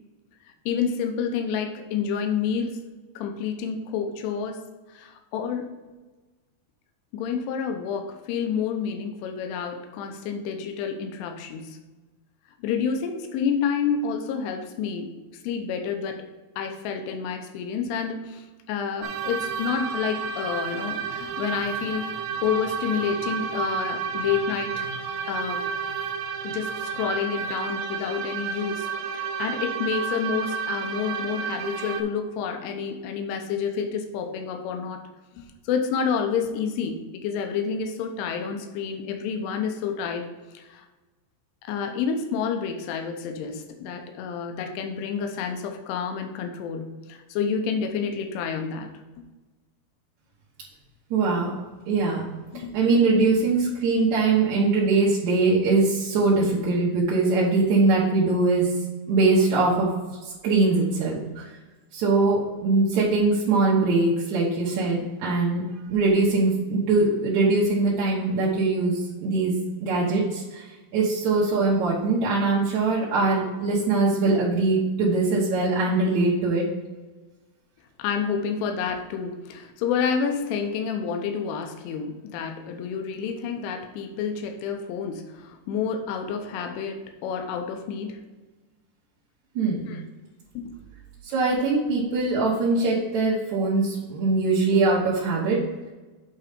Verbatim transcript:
Even simple thing like enjoying meals, completing co- chores, or going for a walk feel more meaningful without constant digital interruptions. Reducing screen time also helps me sleep better that I felt in my experience. And uh, it's not like uh, you know when I feel overstimulating uh, late night, uh, just scrolling it down without any use, and it makes us more uh, more more habitual to look for any any message if it is popping up or not. So it's not always easy because everything is so tied on screen, everyone is so tied. Uh, even small breaks I would suggest that uh, that can bring a sense of calm and control, so you can definitely try on that. Wow. Yeah. I mean, reducing screen time in today's day is so difficult because everything that we do is based off of screens itself. So, mm, setting small breaks, like you said, and reducing to reducing the time that you use these gadgets is so so important. And I'm sure our listeners will agree to this as well and relate to it. I'm hoping for that too. So what I was thinking and wanted to ask you that uh, do you really think that people check their phones more out of habit or out of need? Hmm. So I think people often check their phones, mm, usually out of habit,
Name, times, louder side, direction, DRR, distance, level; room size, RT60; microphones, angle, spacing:
voice 1, 0.7-2.8 3.2-5.7 7.1-11.8 12.6-16.3 16.6-24.9 25.3-25.7 26.4-35.1 35.4-40.3 40.5-40.9 41.6-48.9 49.2-49.3 52.5-52.8 78.0-88.2 89.9-90.0 90.5-90.8, left 6 dB, 80° left, 5 dB, 2.9 m, -29 dB
sound 1, 19.0-32.0, right 6 dB, 85° right, 2.9 m, -31 dB
voice 2, 51.1-51.5 51.9-52.3 52.7-58.7 59.1-59.9 60.2-61.4 61.9-65.6 65.9-69.5 69.8-70.7 70.9-76.6 89.6-89.9 91.2-95.6, right 3 dB, 60° right, -7 dB, 2.0 m, -22 dB
8.7 x 4.1 x 5.1 m, 1.2 s
omnidirectional pair, 4.9 m